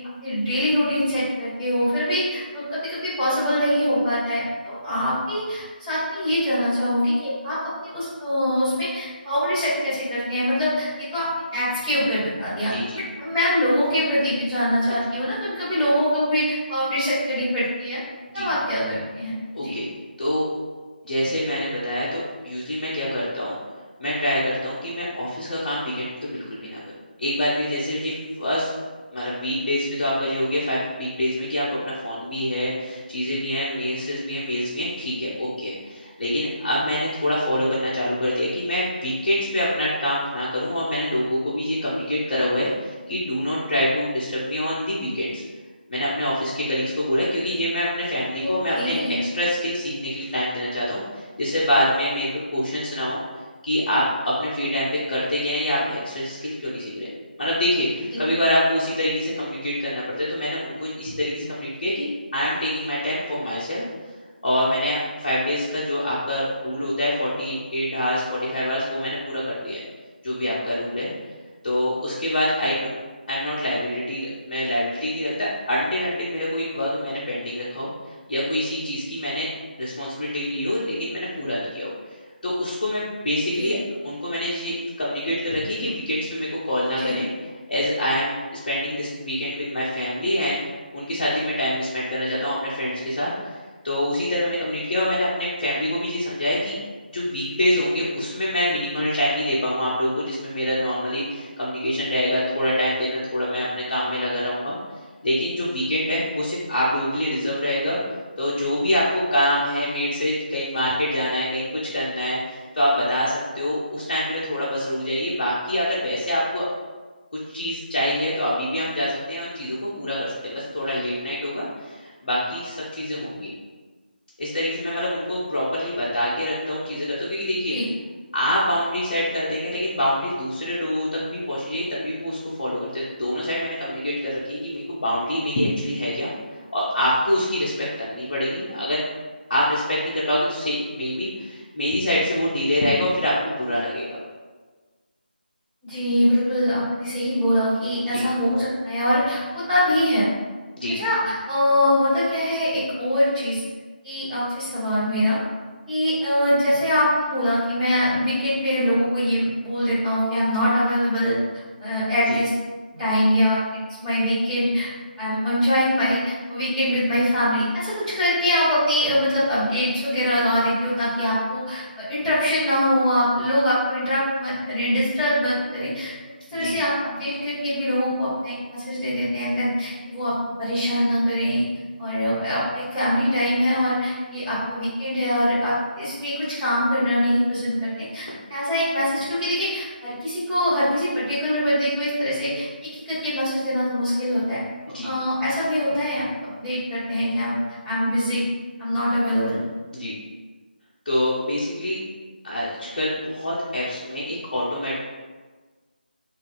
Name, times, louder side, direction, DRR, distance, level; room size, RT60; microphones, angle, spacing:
voice 1, 0.2-12.7 13.2-18.0 18.3-19.7 48.4-49.2 58.1-58.2 83.6-83.8 87.0-87.1 127.7-127.8 145.8-150.2 150.9-153.6 154.0-155.4 155.9-161.4 161.8-162.5 162.9-164.9 165.2-176.1 176.5-181.6 182.0-194.6 195.0-196.2 196.6-197.5 197.8-198.5 198.8-199.6, equal, 10° right, -16 dB, 1.4 m, -23 dB
voice 2, 12.7-13.0 14.9-15.0 18.3-18.5 19.5-19.9 20.2-20.5 21.0-23.6 24.0-26.8 27.2-28.7 29.1-45.4 45.9-53.2 53.6-57.1 57.4-63.8 64.4-69.8 70.2-71.1 71.6-72.9 73.3-77.9 78.3-79.5 79.8-81.9 82.4-83.8 84.0-87.3 87.7-90.6 90.9-93.6 93.8-96.7 97.1-104.8 105.2-108.0 108.4-109.1 109.3-111.7 111.9-116.7 117.5-123.5 124.4-127.8 128.3-136.3 136.7-139.0 139.5-144.2 148.1-148.2 150.8-151.0 162.3-162.4 176.6-176.7 194.9-195.1 199.9-200.2 201.1-202.0 202.4-205.0, left 1 dB, 45° left, -7 dB, 0.5 m, -25 dB
3.3 x 2.3 x 2.3 m, 1.4 s
figure-of-eight pair, 155°, 6 cm